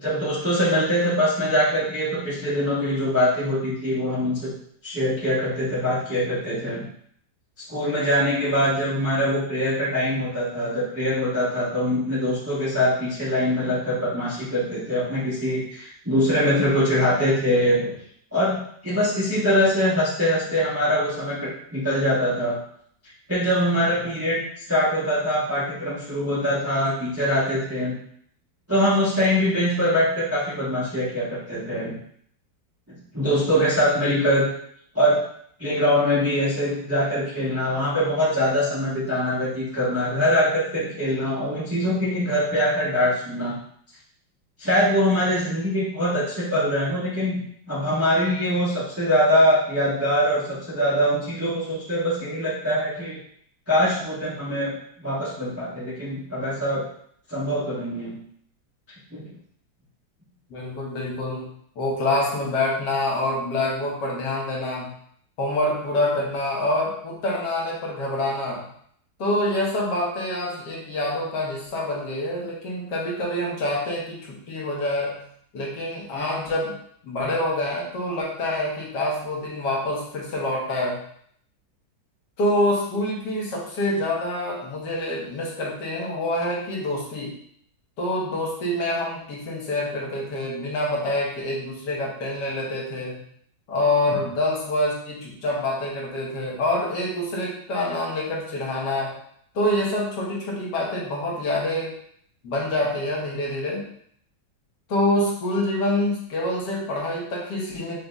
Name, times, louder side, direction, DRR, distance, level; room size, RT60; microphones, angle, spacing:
voice 1, 0.0-4.5 4.8-6.8 7.6-17.9 18.3-22.6 23.3-28.0 28.7-31.9 32.9-34.5 34.9-35.2 35.6-43.6 44.6-47.4 47.7-53.2 53.7-54.7 55.0-56.9 57.3-58.2 59.1-59.3 94.1-94.2, equal, 10° right, -9 dB, 0.9 m, -23 dB
voice 2, 60.5-61.5 61.8-64.9 65.4-68.7 69.2-75.2 75.5-76.8 77.0-81.0 82.4-87.3 88.0-93.2 93.7-99.2 99.5-102.0 102.4-103.9 104.9-108.0, left 1 dB, 65° left, -3 dB, 1.7 m, -26 dB
5.3 x 2.6 x 3.4 m, 0.65 s
omnidirectional pair, 2.0 m